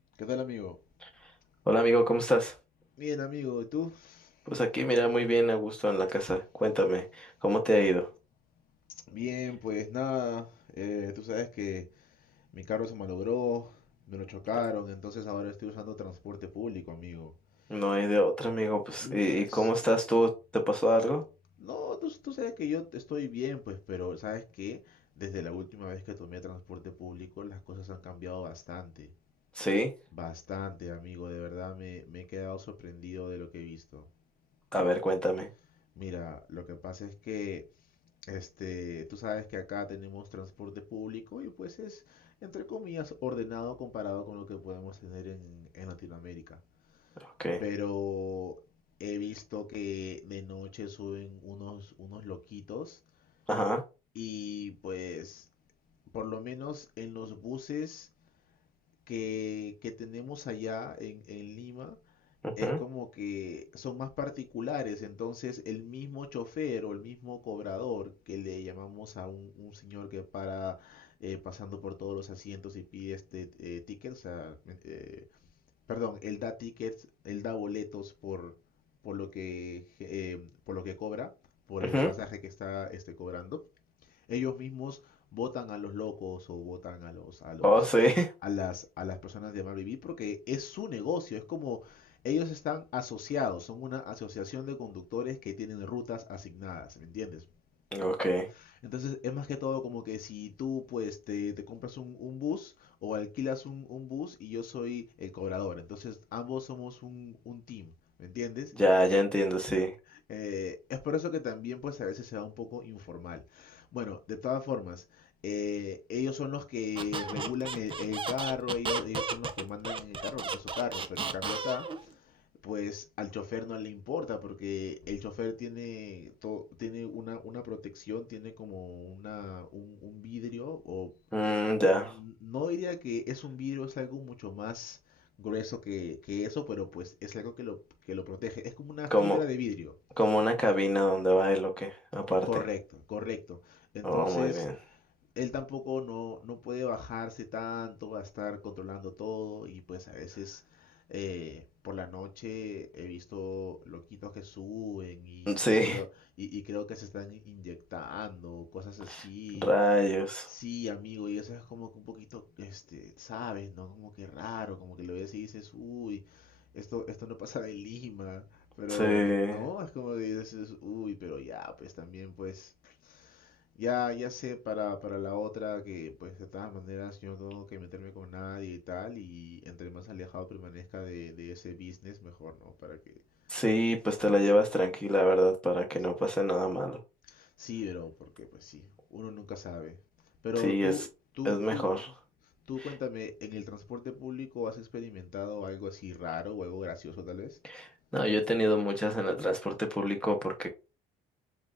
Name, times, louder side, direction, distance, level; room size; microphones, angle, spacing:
voice 1, 0.2-0.8 3.0-4.3 9.1-11.8 12.5-13.8 14.1-17.3 19.0-20.1 21.6-29.1 30.1-34.0 36.0-37.6 38.3-46.4 47.6-48.5 49.0-53.0 54.1-55.4 56.1-58.1 59.1-62.0 62.6-75.2 75.9-76.9 77.2-78.5 79.0-81.3 81.7-83.6 84.3-85.0 85.3-87.8 88.4-97.4 98.5-107.9 108.2-108.7 110.1-121.8 122.6-131.1 131.4-131.5 131.9-135.0 135.4-137.8 138.1-139.9 142.5-144.7 145.4-159.7 160.4-168.4 168.8-173.5 173.8-183.0 184.2-184.4 187.3-188.1 188.4-188.8 189.1-189.9 190.4-191.1 191.3-192.0 192.7-197.6, left 7 dB, 55° left, 0.7 m, -38 dB
voice 2, 1.7-2.5 4.5-8.1 17.7-21.2 29.5-29.9 34.7-35.5 47.2-47.6 53.5-53.8 62.4-62.8 81.8-82.1 87.6-88.3 97.9-98.5 108.8-109.9 131.3-132.2 139.1-139.4 140.2-142.5 144.0-144.7 155.5-156.0 159.1-159.3 159.6-160.5 168.9-169.6 183.5-187.0 190.6-190.9 191.4-192.1 192.8-192.9 197.6-200.7, equal, 5° left, 1.0 m, -27 dB
Squeak, 116.9-122.0, right 5 dB, 30° right, 0.6 m, -34 dB
7.4 x 2.6 x 2.5 m
cardioid pair, 110°, 17 cm